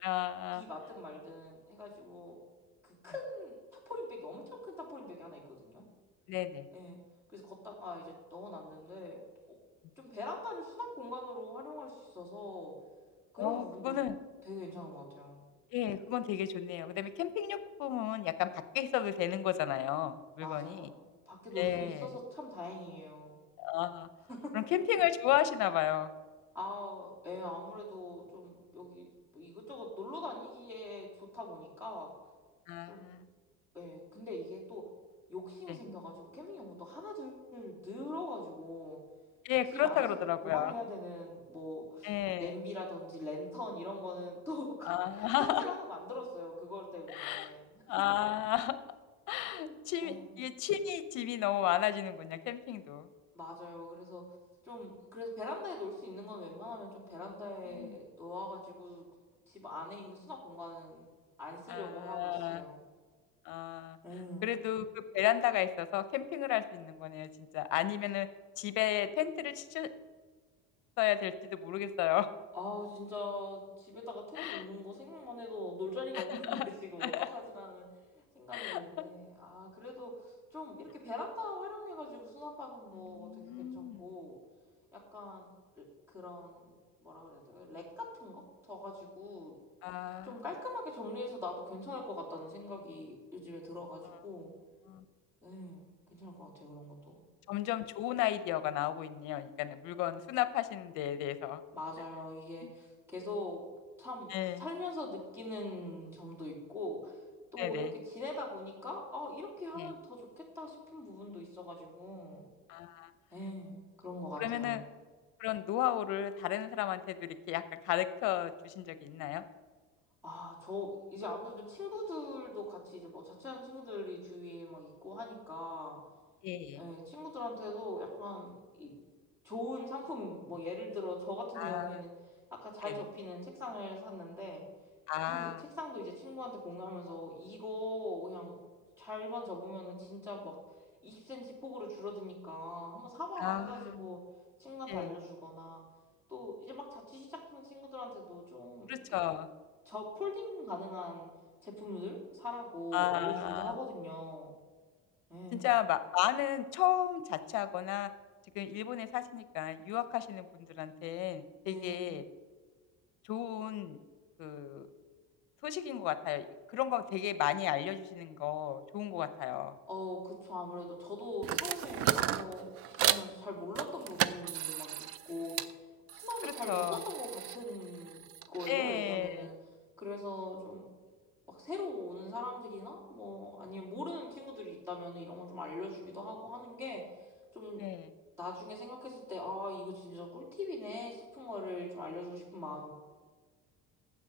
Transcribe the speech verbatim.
이 아, 마든 말든 해가지고 그 큰 타포린백이 엄청 큰 타포린백이 하나 있거든요. 네네. 예. 그래서 걷다가 이제 넣어놨는데 어, 좀 베란다를 수납 공간으로 활용할 수 있어서 그런 어, 부분도 그거는 되게 괜찮은 것 같아요. 예, 그건 되게 좋네요. 그다음에 캠핑용품은 약간 밖에 있어도 되는 거잖아요, 물건이. 맞아요. 밖에 놓을 수 네. 있어서 참 다행이에요. 아, 그럼 캠핑을 좋아하시나 봐요. 아, 예, 아무래도 좀 여기 뭐 이것저것 놀러 다니기에 좋다 보니까 좀, 아, 예, 근데 이게 또 욕심이 네. 생겨가지고 캠핑용품 또 하나둘 늘어가지고 예, 굳이 그렇다 많이 그러더라고요. 보관해야 되는 뭐 예. 냄비라든지 랜턴 이런 거는 또 카트를 아. 하나 만들었어요. 그것 때문에. 아. 취미 예. 이게 취미집이 너무 많아지는군요, 캠핑도. 맞아요. 그래서 좀 그래서 베란다에 놓을 수 있는 건 웬만하면 좀 음. 베란다에 놓아 가지고 집 안에 있는 수납 공간은 안 쓰려고 하고 아. 있어요. 아. 예. 그래도 그 베란다가 있어서 캠핑을 할 수 있는 거네요, 진짜. 아니면은 집에 텐트를 치셨어야 될지도 모르겠어요. 아 진짜 집에다가 텐트 놓는 거 생각만 해도 놀 자리가 없는데 지금 어떡하지라는 생각이 드는데 아 그래도 좀 이렇게 베란다 활용해 가지고 수납하는 거 되게 음. 괜찮고 약간 으 그런 뭐라 그래야 되나 랙 같은 거 둬 가지고 좀 아. 깔끔하게 정리해서 놔도 괜찮을 것 같다는 생각이 요즘에 들어 아. 가지고 아. 예 괜찮을 것 같아요 그런 것도. 점점 좋은 아이디어가 나오고 있네요. 그러니까는 물건 수납하시는 데에 대해서. 맞아요. 이게 계속 참 예. 살면서 느끼는 점도 있고 또 이렇게 네네. 지내다 보니까 '아 이렇게 네. 하면 더 좋겠다.' 싶은 부분도 있어 가지고 아. 예 그런 것 그러면은 같아요. 그런 노하우를 다른 사람한테도 이렇게 약간 가르쳐 주신 적이 있나요? 아 저 이제 아무래도 친구들도 같이 이제 뭐 자취하는 친구들이 주위에 막 있고 하니까 예예. 예 친구들한테도 약간 이 좋은 상품 뭐 예를 들어 저 같은 아. 경우에는 아까 잘 네네. 접히는 책상을 샀는데 그 아. 책상도 이제 친구한테 공유하면서 "이거 그냥 잘만 접으면은 진짜 막 이십 센티 폭으로 줄어드니까 한번 사 봐라." 해 아. 가지고 친구한테 네. 알려주거나 또 이제 막 자취 시작하는 친구들한테도 좀 이 그렇죠. 저 폴딩 가능한 제품을 사라고 알려주기도 아. 하거든요. 예. 진짜 마 많은 처음 자취하거나 지금 일본에 사시니까 유학하시는 분들한테 네. 되게 좋은 그 소식인 것 같아요. 그런 거 되게 많이 알려주시는 거 좋은 것 같아요. 어 그쵸. 아무래도 저도 처음에 가서 보면 잘 몰랐던 부분이 막 있고 수납을 잘 못했던 그렇죠. 것 같은 거예요 예. 예전에는. 그래서 좀 막 새로 오는 사람들이나 뭐 아니면 모르는 친구들이 있다면은 이런 걸 좀 알려주기도 하고 하는 게 좀 네. 나중에 생각했을 때 '아 이거 진짜 꿀팁이네.' 싶은 거를 좀 알려주고 싶은 마음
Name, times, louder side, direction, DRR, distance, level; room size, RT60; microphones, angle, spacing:
voice 1, 0.0-0.6 6.3-6.7 13.4-14.2 15.7-20.9 21.6-22.1 23.6-24.1 24.5-26.1 32.7-33.3 35.7-35.8 39.4-40.7 42.0-42.5 44.8-45.6 47.1-47.5 47.9-48.8 49.3-53.1 57.7-58.0 61.7-62.6 63.4-64.0 64.4-68.3 68.6-69.9 71.0-72.3 74.4-74.7 76.1-76.7 77.0-77.3 78.5-78.8 83.1-84.1 89.8-90.3 94.9-95.0 97.5-101.6 102.6-102.7 104.3-104.7 107.6-107.9 109.8-109.9 112.7-113.1 114.4-114.8 115.4-119.4 126.4-126.8 131.6-132.0 132.9-133.0 135.1-135.6 143.4-144.2 144.9-145.1 148.9-149.5 152.9-153.7 155.5-158.1 158.5-162.2 163.3-164.0 164.4-164.9 165.6-169.7 176.4-177.0 178.7-179.5 187.8-188.1, left 13 dB, 70° left, 13 dB, 0.8 m, -33 dB
voice 2, 0.5-2.4 2.8-3.5 3.9-5.8 6.7-7.0 7.3-9.5 10.0-12.7 13.3-14.0 14.4-15.4 20.4-23.4 24.3-24.5 26.5-29.1 29.3-32.1 32.9-33.2 33.7-34.8 35.3-39.0 39.7-40.0 40.4-42.1 42.4-47.8 49.4-49.7 50.0-50.3 53.3-54.2 54.6-59.0 59.5-61.0 61.4-62.8 64.0-64.5 72.5-77.8 78.1-84.4 84.9-85.5 85.8-86.7 87.0-89.6 90.2-94.5 95.4-97.2 101.7-103.6 104.0-104.3 104.6-107.2 107.5-112.5 113.3-114.8 120.2-126.0 126.7-128.9 129.4-132.1 132.6-134.6 135.3-138.6 139.0-140.6 141.0-144.2 144.6-145.8 146.3-149.2 149.8-151.3 151.6-154.5 155.3-155.7 161.6-162.1 169.9-175.8 176.1-178.2 178.5-179.6 180.0-180.9 181.5-187.9 188.4-192.9, left 2 dB, 10° right, -2 dB, 2.9 m, -42 dB
sound 1, 171.4-173.3 173.8-175.7 176.1-178.7, right 12 dB, 45° right, 0.4 m, -34 dB
9.6 x 7.5 x 6.4 m, 1.4 s
cardioid pair, 165°, 32 cm